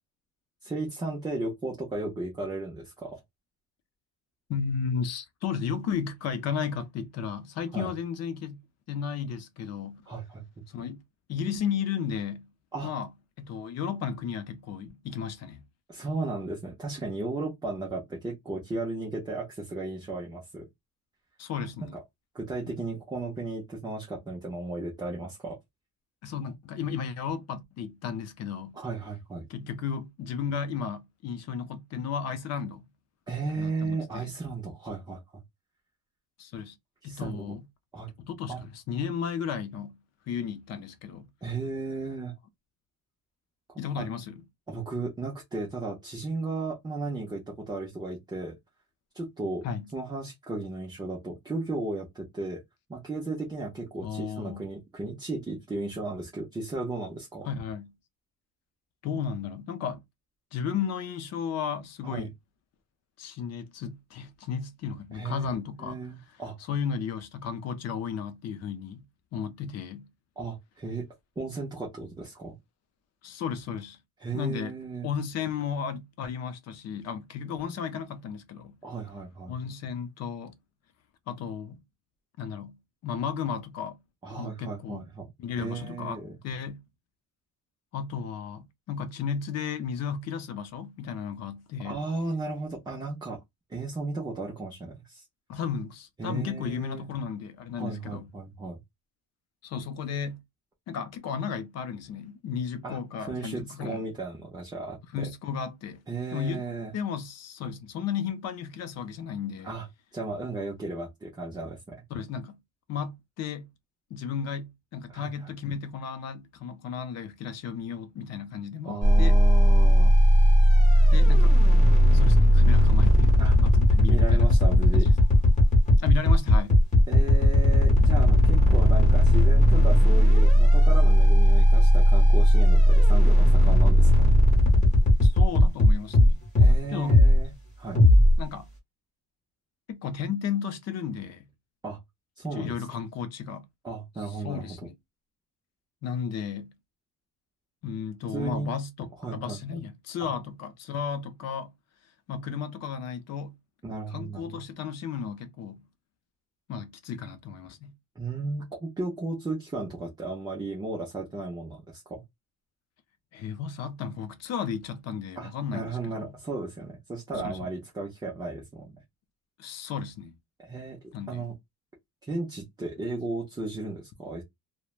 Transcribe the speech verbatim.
誠一さんって旅行とかよく行かれるんですか？うーん、そうですね。よく行くか行かないかって言ったら、最近ははい。全然行けてないですけど、はいはい。その、イギリスにいるんで、あ、まあ、えっと、ヨーロッパの国は結構行きましたね。そうなんですね。確かにヨーロッパの中って結構気軽に行けてアクセスが印象あります。そうですね。なんか、具体的にここの国行って楽しかったみたいな思い出ってありますか？そう、なんか今、今ヨーロッパって言ったんですけど、はいはいはい。結局自分が今印象に残ってるのはアイスランドえかなって思っえー、アイてて、スランド。はいはいはい。そうです。えっと、実際僕、はい、一昨年かあ、です。にねんまえぐらいの冬に行ったんですけど、ええ行ったことありあ、ます僕、なくて、ただ、知人が、まあ、何人か行ったことある人がいて、ちょっと、はい。その話聞く限りの印象だと、漁業をやってて、まあ、経済的には結構あ小さなあ、国、国、地域っていう印象なんですけど、実際はどうなんですか？はいはい。どうなんだろう。なんか、自分の印象はすごはい。い地熱って、地熱っていうのかな、火山とか、へえ、あ、そういうのを利用した観光地が多いなっていうふうに思ってて、あ、へえ、温泉とかってことですか？そうです、そうです。へなんで、え、温泉もあり、ありましたし、あ、結局温泉は行かなかったんですけど、はいはいはい。温泉と、あと、なんだろう、まあ、マグマとかもはいはい結構はいはい。へ見れる場所とかあっえ、て、あとは、なんか地熱で水が噴き出す場所みたいなのがあって、ああ、なるほど。あ、なんか、映像見たことあるかもしれないです。多分、へ多分結構有名なとえ、ころなんで、あれなんではいはいすけど、はいはい。そう、そこで、なんか結構穴がいっぱいあるんですね。にじゅっこあ、か噴出さんじゅっこくらい口みたいなのがじゃああって。噴出口があって、へでも言ってえ、もそうですね、そんなに頻繁に吹き出すわけじゃないんで、あ、じゃあまあ運が良ければっていう感じなんですね。そうです、なんか待って、自分がなんかタはいーゲット決めはい。てこの穴、この、この穴で吹き出しを見ようみたいな感じで待って、あで、なんか、そうですね、カメラ構えてあ、あ、待つみたい、見見るみたいなられました無事？感じです。あ、見られました、はい。えー、じゃあ、あの結構なんか自然とかそういう元からの恵みを生かした観光資源だったり産業が盛んなんですか？そうだと思いますね。けど、えー、はい。なんか結構点々としてるんで、あ、そうなんですね。いろいろ観光地が。あ、なるほど、なるほど。そうですね。なんで、うーんと、まあ、普通に、バスとか、はいはいはい。バスじゃないや、ツアあ、ーとか、ツアーとか、まあ、車とかがないと、なるほど、観光としなるほど。て楽しむのは結構、まあ、きついかなと思いますね。うーん、公共交通機関とかってあんまり網羅されてないもんなんですか？えー、バスあったのか、僕ツアーで行っちゃったんで、わあ、かんないんなるほど、ですけど、なるほど。そうですよね。そしたらあんまそうですね。り使う機会はないですもんね。そうですね。えー、なんで、あの、現地って英語を通じるんですか？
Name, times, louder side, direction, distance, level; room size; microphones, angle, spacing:
voice 1, 0.6-3.2 7.7-7.9 10.1-10.4 12.7-12.9 15.9-20.6 22.3-25.6 28.7-29.5 33.3-35.2 37.0-37.5 37.9-38.1 38.5-38.7 41.4-42.3 43.7-44.0 44.7-48.6 49.1-49.7 49.9-52.6 52.9-57.5 62.0-62.3 65.1-66.6 70.4-71.1 71.4-72.6 74.2-75.1 78.8-79.5 84.2-85.3 85.6-86.4 91.8-93.4 93.7-95.2 96.2-97.1 97.8-98.8 102.8-105.3 106.1-106.9 109.6-109.9 110.1-112.0 115.1-115.3 118.9-120.2 123.4-123.5 124.1-125.1 127.1-134.3 136.6-137.5 137.8-138.0 141.8-142.0 142.4-142.8 143.8-144.6 148.3-148.8 149.2-149.6 153.8-154.6 158.2-162.2 165.4-168.9 170.6-171.0 171.3-171.5 172.2-174.4, right 3 dB, 10° right, 0.5 m, -35 dB
voice 2, 4.5-8.6 8.9-10.0 10.7-11.0 11.3-12.5 12.8-13.1 13.4-15.6 21.4-22.0 26.2-28.8 29.5-32.9 33.5-34.3 36.4-36.8 37.0-37.7 38.2-40.0 40.3-41.3 43.8-44.4 49.6-49.9 54.0-54.7 57.5-57.9 59.0-60.0 60.5-62.3 63.2-66.0 66.7-69.1 69.3-70.1 73.2-74.0 74.3-74.8 75.0-78.8 79.5-80.6 81.3-81.8 82.4-84.0 84.4-85.1 85.4-86.2 86.4-86.8 87.9-92.0 95.5-98.3 99.6-100.4 100.9-104.1 105.1-106.0 106.3-106.7 106.9-109.7 112.1-112.6 112.9-113.7 114.1-119.4 121.1-121.6 122.1-124.5 124.9-125.1 126.0-126.8 135.2-136.4 136.9-137.2 138.4-138.7 139.9-141.5 142.4-143.6 144.3-145.0 146.0-146.7 147.8-151.7 152.3-153.6 154.1-155.9 156.7-157.9 163.3-166.4 167.3-167.7 169.6-170.3 171.1-171.5, left 7 dB, 45° left, 0.5 m, -34 dB
sound 1, 119.0-136.8 137.1-137.4 137.9-138.4, left 1 dB, 20° left, 1.0 m, -17 dB
3.1 x 2.1 x 2.3 m
cardioid pair, 180°, 37 cm